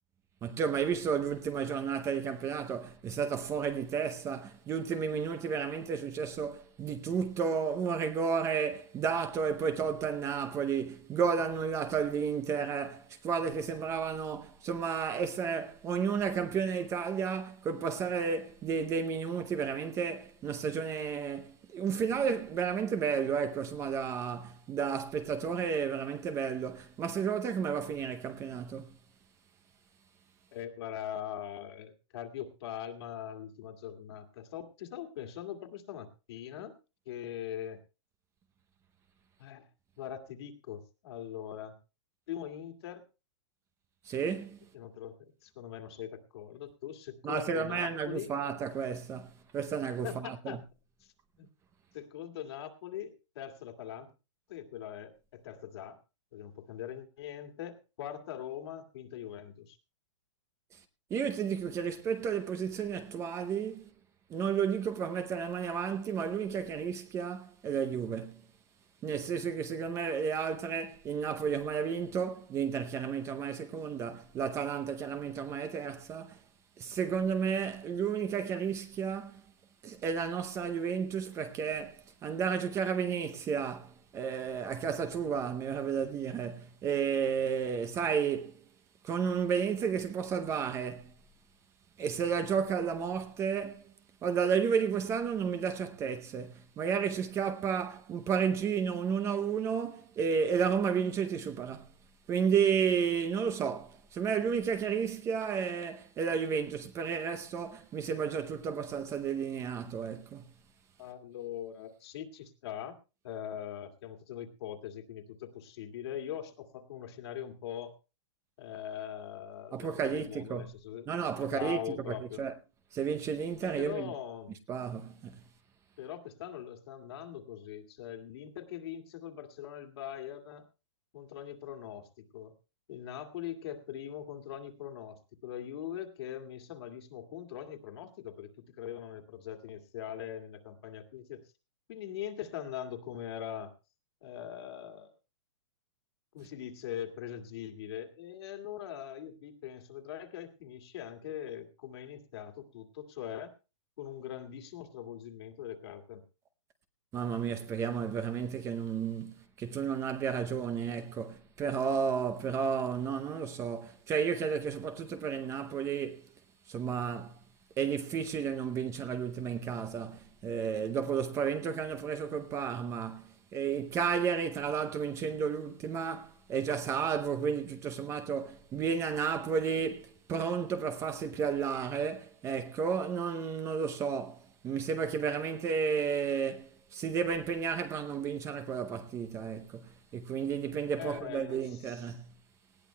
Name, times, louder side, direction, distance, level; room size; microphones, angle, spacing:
voice 1, 0.4-29.0 44.0-44.6 47.2-50.6 61.1-63.9 64.3-68.4 69.0-76.4 76.8-79.4 79.8-88.6 89.0-91.1 92.0-93.9 94.2-101.9 102.3-110.5 119.7-120.7 121.1-121.8 122.1-122.5 122.9-124.1 124.7-125.4 157.1-166.3 166.7-167.4 167.8-192.3, right 7 dB, 20° right, 0.7 m, -32 dB
voice 2, 30.5-36.8 37.1-37.8 39.4-39.7 40.0-41.8 42.3-43.0 44.7-48.3 50.0-50.6 51.4-51.5 51.9-54.1 54.5-56.0 56.3-59.8 111.0-113.0 113.2-117.9 118.6-121.1 121.4-122.5 123.6-124.5 126.0-130.6 131.1-132.5 132.9-141.4 141.9-143.7 144.2-145.1 146.3-153.5 154.0-156.2 191.0-191.9, left 10 dB, 55° left, 2.1 m, -41 dB
19.5 x 15.0 x 2.2 m
hypercardioid pair, 145°, 16 cm